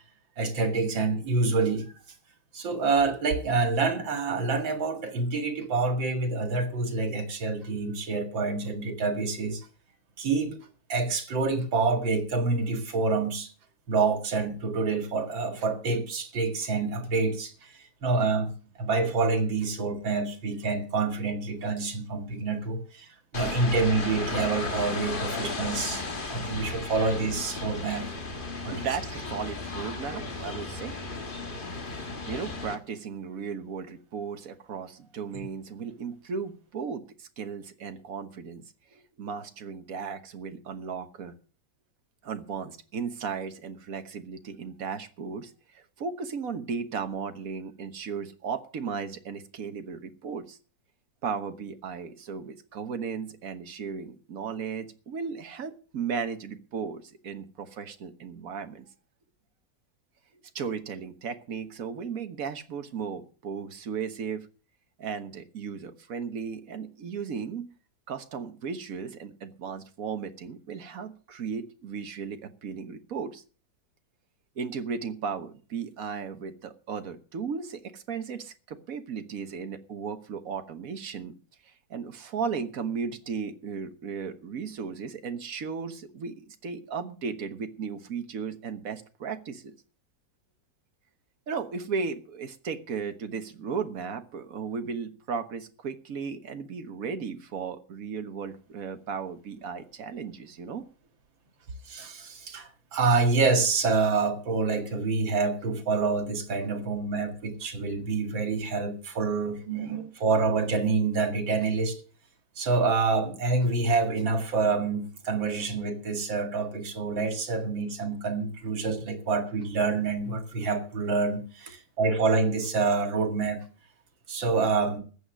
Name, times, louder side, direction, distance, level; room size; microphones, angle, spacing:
voice 1, 0.4-1.9 2.5-9.7 10.2-10.6 10.9-13.5 13.9-28.1 28.6-28.8 35.3-35.4 101.9-112.0 112.6-123.6 124.3-125.0, right 4 dB, 85° right, 2.8 m, -27 dB
sound 1, 23.3-32.8, left 3 dB, 30° left, 1.6 m, -35 dB
voice 2, 28.7-30.9 32.3-38.6 38.9-41.3 42.2-50.6 51.2-58.9 60.5-64.5 65.0-67.7 68.1-73.4 74.5-81.3 81.6-89.7 91.5-100.8, right 6 dB, 50° right, 1.6 m, -35 dB
14.0 x 8.8 x 6.3 m
omnidirectional pair, 2.1 m